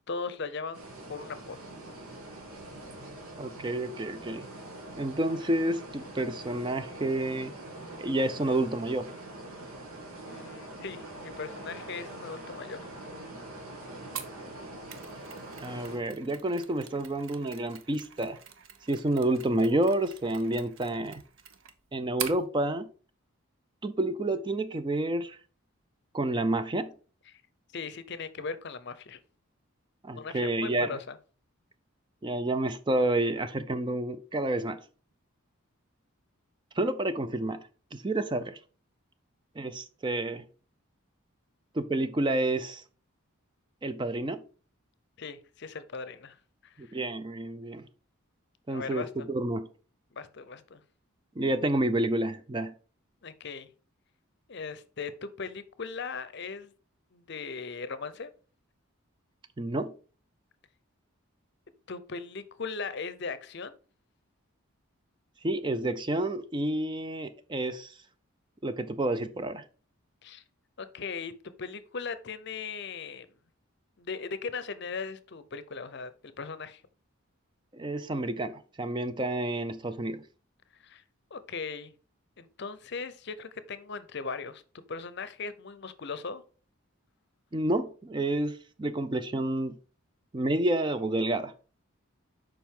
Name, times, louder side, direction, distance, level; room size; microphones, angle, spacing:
voice 1, 0.1-0.8 1.1-1.6 10.3-12.9 27.3-27.4 27.7-29.2 30.2-31.2 45.2-46.4 46.6-47.0 48.7-49.3 50.1-50.8 53.2-53.7 54.5-56.7 57.1-58.3 61.9-63.8 70.2-70.4 70.8-73.3 74.0-76.8 80.8-81.0 81.3-81.9 82.4-84.6 84.9-86.4, left 4 dB, 50° left, 0.6 m, -38 dB
sound 1, 0.7-16.0, right 1 dB, 90° right, 2.2 m, -44 dB
voice 2, 3.4-4.5 4.9-7.5 8.0-9.1 15.6-18.4 18.9-21.2 21.9-22.9 23.8-25.4 26.1-26.9 30.0-31.0 32.2-34.8 36.8-38.6 39.6-40.4 41.7-42.8 43.8-44.4 46.8-47.8 48.7-49.7 51.4-52.7 59.6-59.9 65.4-68.0 68.6-69.6 77.7-80.2 87.5-89.8 90.3-91.5, right 1 dB, 20° right, 0.4 m, -29 dB
Mechanisms, 14.2-22.4, right 8 dB, 65° right, 0.8 m, -44 dB
7.3 x 5.1 x 3.7 m
head